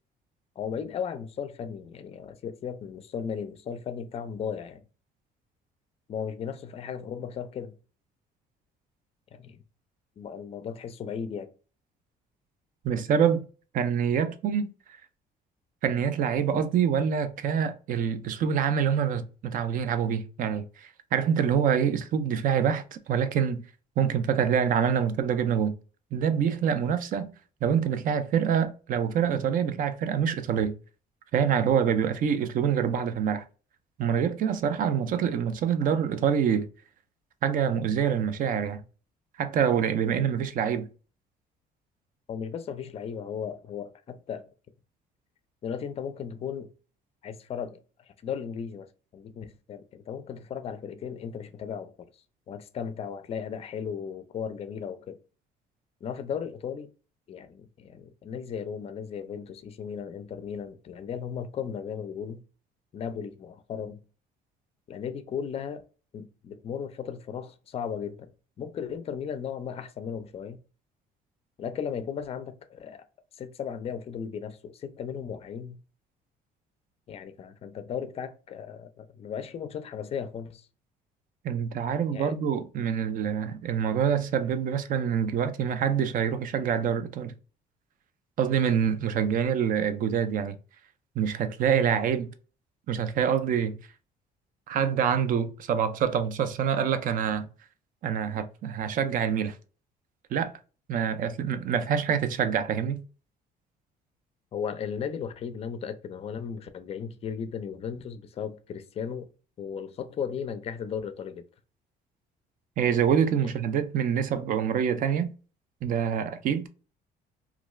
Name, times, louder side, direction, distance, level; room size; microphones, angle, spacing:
voice 1, 0.6-4.8 6.1-7.8 9.3-9.6 10.2-11.5 42.3-44.5 45.6-46.7 47.2-47.8 48.1-48.9 49.1-51.9 52.5-55.2 56.0-56.9 57.3-62.4 62.9-64.0 64.9-65.8 66.1-68.3 68.6-70.6 71.6-73.1 73.4-75.8 77.1-80.7 82.1-82.3 104.5-109.3 109.6-111.4, left 7 dB, 35° left, 0.4 m, -36 dB
voice 2, 12.8-13.4 13.7-14.7 15.8-23.6 24.0-25.7 26.1-27.3 27.6-30.7 31.3-33.4 34.0-36.7 37.4-38.8 39.4-40.9 81.4-87.3 88.4-90.6 91.2-92.3 92.9-93.8 94.7-97.5 98.0-99.5 100.3-100.5 100.9-103.0 112.8-115.3 115.8-116.7, right 8 dB, 55° right, 0.4 m, -26 dB
2.4 x 2.2 x 3.0 m
cardioid pair, 110°, 17 cm